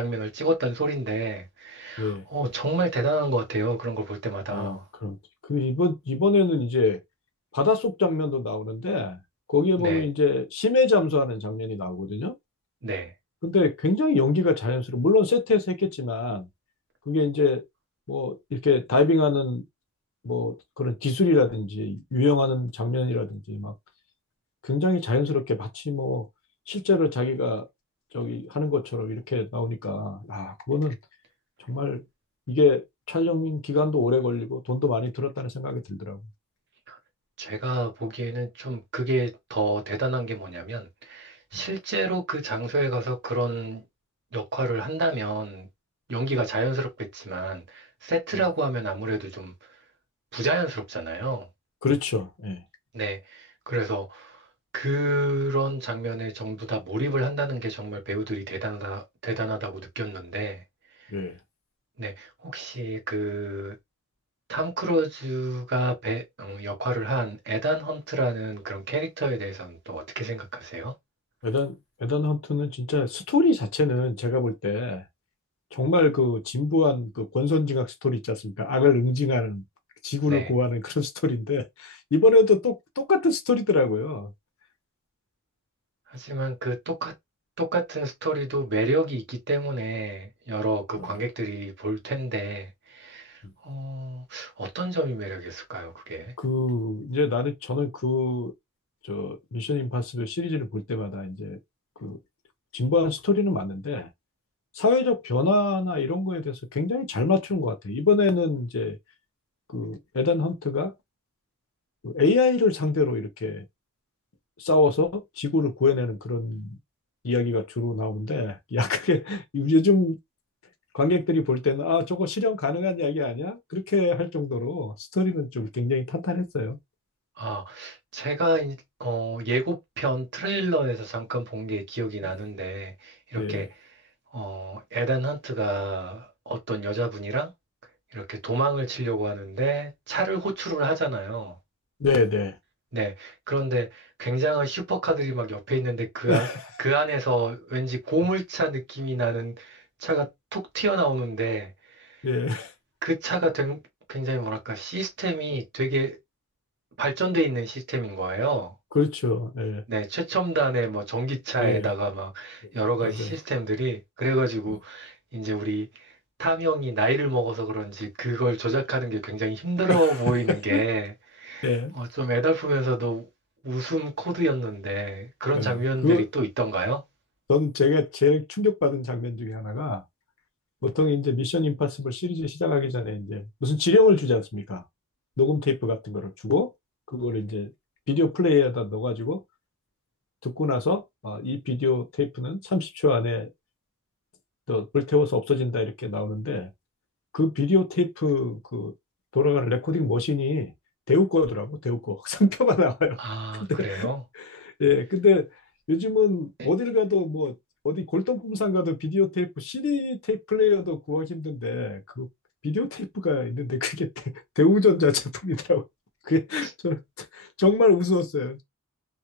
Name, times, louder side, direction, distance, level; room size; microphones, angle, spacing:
voice 1, 0.0-4.8 9.8-10.0 12.8-13.1 36.9-37.0 37.4-43.8 44.3-45.7 46.1-49.5 50.3-51.4 52.9-54.4 54.7-60.6 62.0-63.7 64.5-70.9 80.3-80.5 86.1-87.1 87.6-96.3 127.4-133.7 134.3-137.5 138.1-141.6 142.9-146.5 146.8-151.7 152.0-152.1 153.0-153.8 154.1-156.2 157.0-158.7 159.9-166.1 166.4-171.7 171.9-173.3 173.6-177.0 203.2-204.2, right 2 dB, 50° right, 0.8 m, -28 dB
voice 2, 4.5-5.2 5.5-7.0 7.5-9.2 9.5-12.3 13.4-16.5 17.1-17.6 18.1-19.6 20.2-23.7 24.6-26.2 26.7-27.6 28.1-30.9 31.7-32.0 32.5-36.2 51.8-52.6 61.1-61.4 71.4-75.0 75.7-79.6 80.0-84.3 91.0-91.1 96.4-98.5 99.1-101.6 102.0-102.2 102.7-104.1 104.8-109.0 109.7-110.9 112.0-113.6 114.6-116.8 117.2-120.2 120.9-126.8 133.3-133.7 142.0-142.6 146.3-146.6 152.2-152.7 158.9-159.8 161.6-161.9 163.0-163.3 169.9-170.0 170.7-170.8 171.6-171.9 175.5-175.8 176.0-176.2 177.5-180.0 180.8-184.8 185.4-186.7 187.1-187.7 188.1-189.4 190.4-193.5 194.7-196.7 197.3-198.9 199.3-200.7 201.1-203.2 203.6-205.5 205.9-207.5 207.8-212.3 212.6-215.8 216.3-218.6, left 3 dB, 65° left, 0.6 m, -24 dB
2.3 x 2.0 x 2.9 m
head